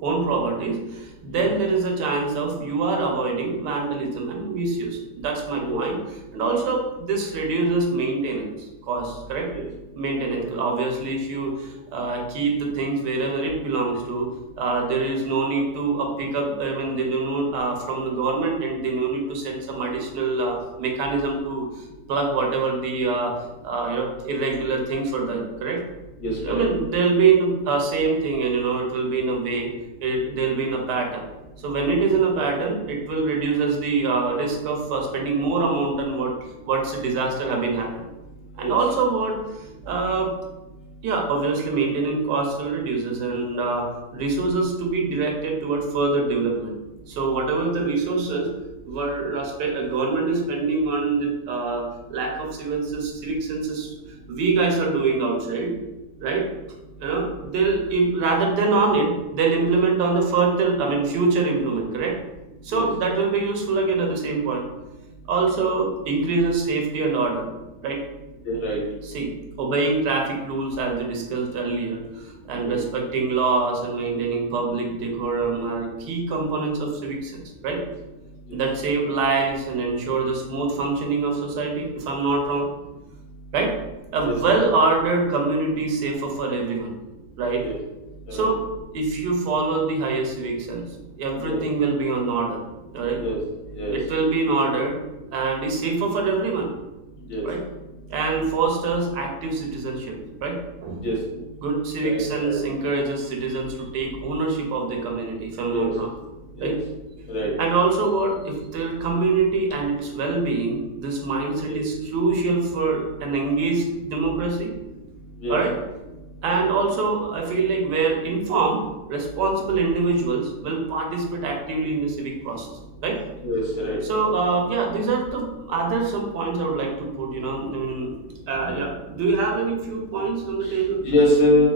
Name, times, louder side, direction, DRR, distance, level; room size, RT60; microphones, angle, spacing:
voice 1, 0.0-6.0 6.3-8.5 8.9-9.5 9.9-14.3 14.6-21.7 22.1-23.4 23.6-25.8 26.4-29.7 30.0-31.2 31.6-36.3 36.7-38.1 38.6-40.3 41.0-46.7 47.1-48.5 48.8-53.9 54.3-55.7 56.2-56.5 57.0-62.2 62.6-64.7 65.3-67.5 67.8-68.0 69.0-69.3 69.6-77.8 78.5-82.7 83.5-83.7 84.1-86.9 87.4-87.7 88.3-88.6 88.9-90.9 91.2-92.6 92.9-93.2 93.9-95.0 95.3-96.7 97.4-97.6 98.1-101.1 101.6-106.1 106.6-106.8 107.6-114.7 115.5-115.7 116.4-122.7 123.0-123.2 124.0-128.1 128.5-131.0, right 4 dB, 80° right, 1 dB, 1.2 m, -24 dB
voice 2, 26.2-26.7 32.0-32.1 38.6-38.8 47.7-47.9 59.5-59.6 62.7-62.9 68.4-68.8 72.6-72.8 77.7-77.8 78.5-78.6 84.2-84.7 87.6-87.8 88.3-88.5 91.4-91.6 93.2-93.4 93.7-94.0 97.3-97.4 101.0-101.2 102.0-102.6 105.7-105.9 106.6-106.8 107.3-107.5 111.7-111.8 115.4-115.6 123.4-124.0 130.6-131.7, left 1 dB, 50° left, -4 dB, 1.1 m, -24 dB
2.9 x 2.7 x 2.3 m, 1.0 s
omnidirectional pair, 1.8 m